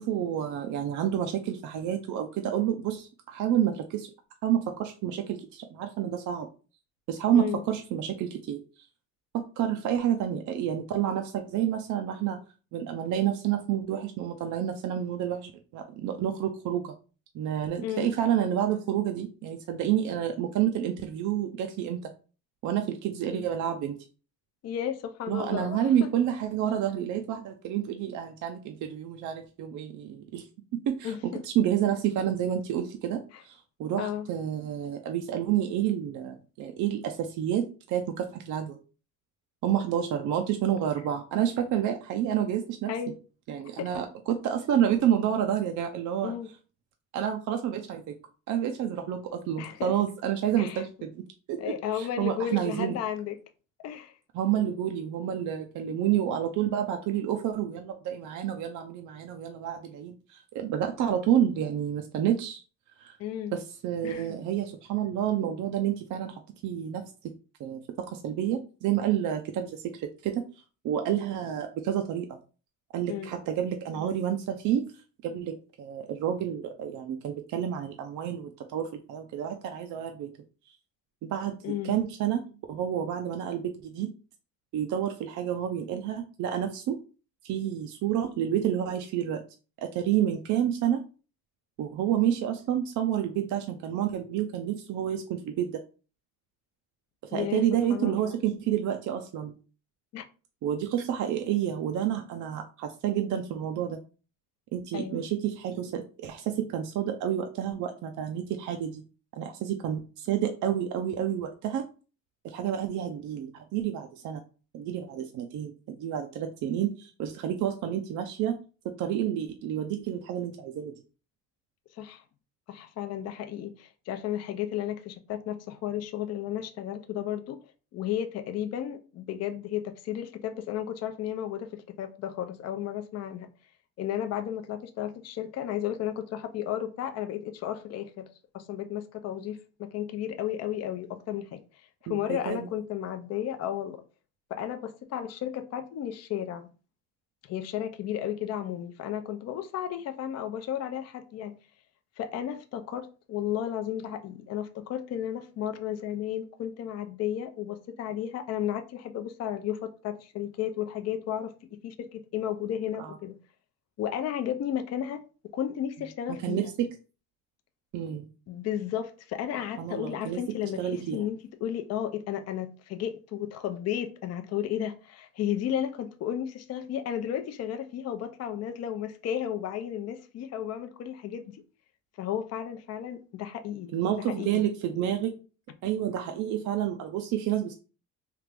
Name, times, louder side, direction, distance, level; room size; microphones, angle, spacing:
voice 1, 0.0-4.1 4.4-6.5 7.1-8.6 9.3-12.4 12.7-16.9 17.3-22.1 22.6-24.0 25.3-30.5 30.9-31.1 31.4-38.8 39.6-42.9 43.5-46.3 47.1-48.2 48.5-51.2 51.5-53.0 54.3-62.6 63.0-63.2 63.5-67.0 67.6-70.4 70.8-72.4 72.9-74.9 75.2-80.3 81.2-84.1 84.7-87.0 87.4-89.4 89.8-91.0 91.8-95.8 97.3-99.6 100.6-104.0 104.7-109.0 109.3-111.9 112.4-114.4 114.7-118.6 118.8-121.0 142.1-142.7 163.0-163.2 166.4-166.9 167.9-168.3 169.8-170.4 170.8-171.3 183.9-185.4 185.8-187.7, right 10 dB, 55° right, 0.5 m, -29 dB
voice 2, 17.8-18.1 23.2-23.4 24.6-25.9 31.0-31.4 33.3-33.4 34.0-34.3 42.9-43.2 43.8-43.9 46.2-46.5 49.6-49.9 50.6-50.8 51.6-53.4 53.8-54.1 63.2-63.6 64.0-64.3 73.1-73.3 81.6-82.0 97.3-97.6 97.9-98.4 100.1-100.2 104.9-105.2 122.0-122.2 122.7-127.6 127.9-133.5 134.0-138.3 138.5-141.6 142.0-144.0 144.5-146.7 147.4-151.5 152.2-163.4 164.0-165.2 165.5-166.7 168.5-181.6 182.2-184.6, left 10 dB, 45° left, 0.5 m, -33 dB
3.3 x 2.4 x 3.3 m
cardioid pair, 120°, 35 cm